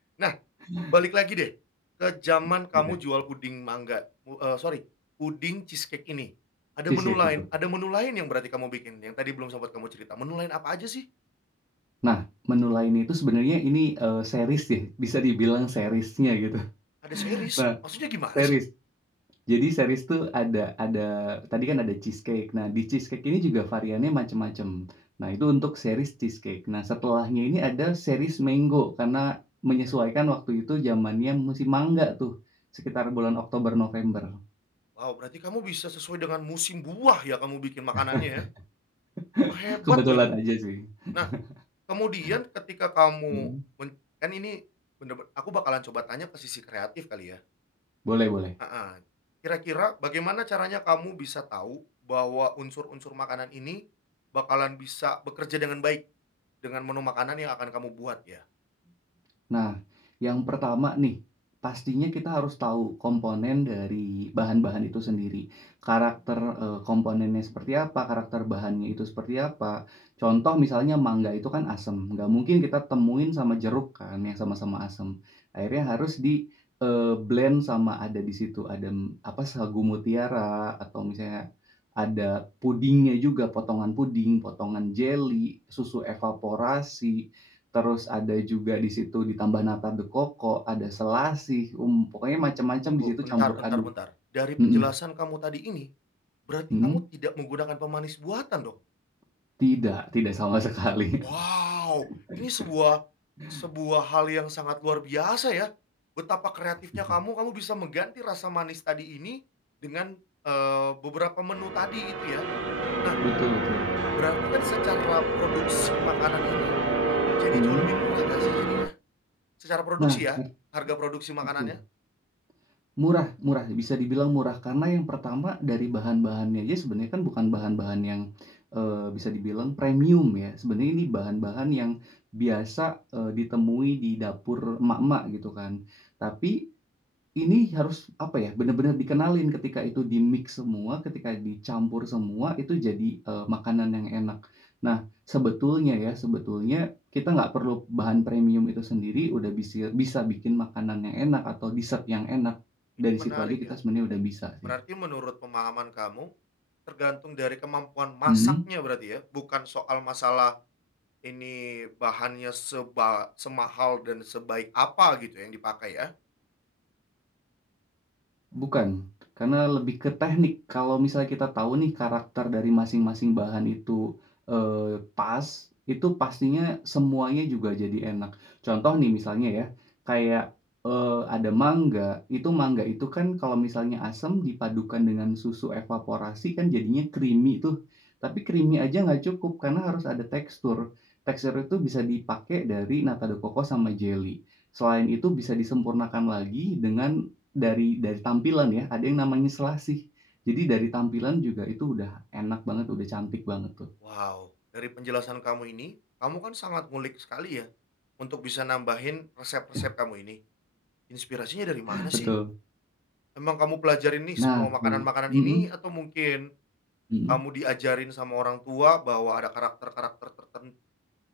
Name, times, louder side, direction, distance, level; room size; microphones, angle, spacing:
voice 1, 0.9-1.5 2.0-4.0 4.3-4.8 5.2-6.3 6.8-11.0 17.0-18.5 35.0-38.4 39.4-40.3 41.1-41.3 41.9-42.5 42.8-43.5 43.8-43.9 44.2-44.6 45.0-47.4 48.6-49.0 49.4-51.8 52.1-53.8 54.3-56.0 56.6-58.4 92.9-94.1 94.3-95.9 96.5-98.7 101.2-102.1 102.4-103.0 103.5-105.7 106.3-109.4 109.8-110.2 110.4-112.4 113.0-113.2 114.2-116.7 117.4-118.9 119.6-120.4 120.7-121.8 153.2-153.5 154.6-156.3 157.0-160.5 161.2-166.1 204.0-204.5 204.7-205.9 206.2-207.7 208.2-210.4 211.1-212.3 213.4-216.5 217.3-220.3 220.6-220.7, left 5 dB, 50° left, 0.5 m, -29 dB
voice 2, 12.5-16.7 17.1-17.7 18.3-18.6 19.5-24.9 25.2-29.4 29.6-32.3 32.7-34.3 37.9-38.2 39.3-41.1 42.2-42.4 43.3-43.6 48.0-48.5 59.5-59.8 60.2-61.1 61.6-76.4 76.8-81.5 82.0-93.8 94.6-94.9 96.7-97.0 99.6-101.3 103.4-103.6 113.2-113.9 117.5-117.9 120.0-120.2 121.6-121.7 123.0-136.6 137.4-138.1 138.3-141.0 141.2-145.0 145.3-152.5 153.0-154.7 158.3-158.6 168.5-169.0 169.4-174.1 174.5-179.7 180.1-180.4 180.8-187.8 188.2-190.9 191.3-194.3 194.7-197.3 197.5-200.0 200.5-203.7 209.7-209.8 211.9-212.5 214.4-215.0 215.3-215.6 217.1-217.4, equal, 20° right, 0.8 m, -26 dB
Church bell, 111.5-118.9, right 2 dB, 75° right, 1.1 m, -27 dB
6.0 x 2.3 x 3.8 m
head